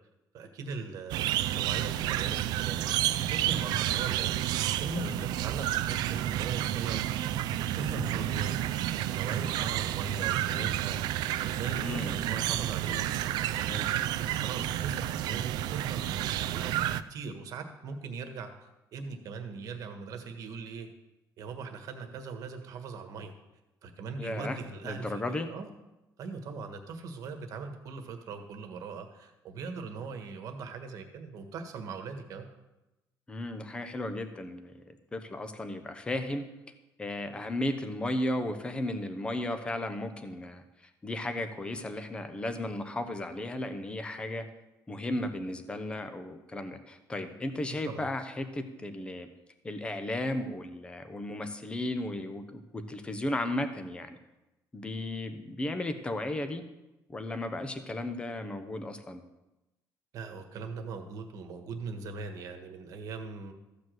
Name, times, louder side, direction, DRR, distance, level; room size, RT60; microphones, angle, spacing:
voice 1, 0.3-1.3 1.5-2.8 3.3-7.0 7.7-13.1 13.7-18.5 18.9-20.9 21.4-23.3 23.8-25.7 26.2-32.5 47.8-48.1 60.1-63.5, right 4 dB, 55° right, 6 dB, 1.5 m, -40 dB
sound 1, 1.1-17.0, right 12 dB, 75° right, 0.5 m, -30 dB
voice 2, 11.7-12.1 13.6-13.9 24.2-24.6 24.8-25.5 33.3-36.4 37.0-44.4 44.9-49.3 49.6-54.2 54.7-56.6 57.1-59.2, left 1 dB, 15° left, 8 dB, 0.9 m, -35 dB
14.0 x 5.1 x 7.8 m, 0.99 s
cardioid pair, 155°, 7 cm